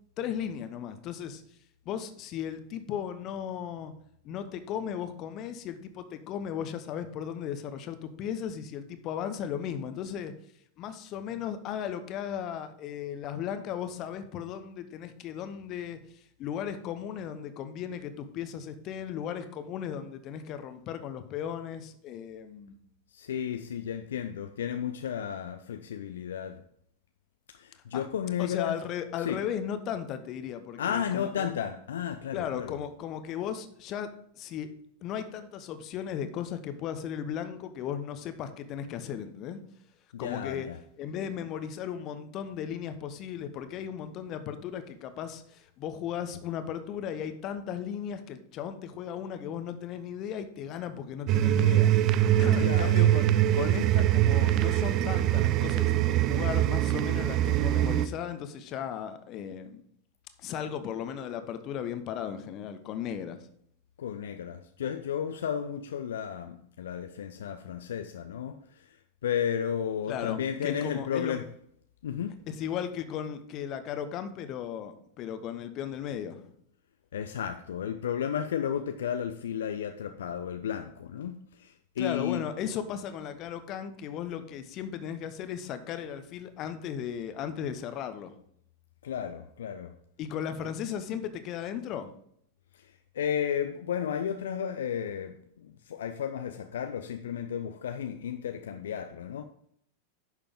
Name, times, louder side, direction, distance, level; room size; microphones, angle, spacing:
voice 1, 0.2-1.4 1.8-3.9 4.2-10.3 10.8-16.0 16.4-22.8 27.9-28.0 28.4-31.5 32.3-34.1 34.4-34.7 35.0-39.6 40.2-40.7 41.0-51.9 52.4-53.2 53.5-59.8 60.4-63.4 70.1-71.4 72.5-76.5 82.0-88.3 90.2-92.1, left 9 dB, 35° left, 1.0 m, -36 dB
voice 2, 23.1-26.6 27.5-28.8 29.2-29.4 30.8-32.8 40.1-40.8 52.6-53.1 64.0-71.5 72.0-72.4 77.1-82.4 89.0-90.0 92.7-99.4, left 8 dB, 60° left, 0.5 m, -33 dB
sound 1, 51.3-58.1, right 13 dB, 35° right, 0.5 m, -23 dB
10.5 x 6.7 x 3.7 m
figure-of-eight pair, 90°, 0 cm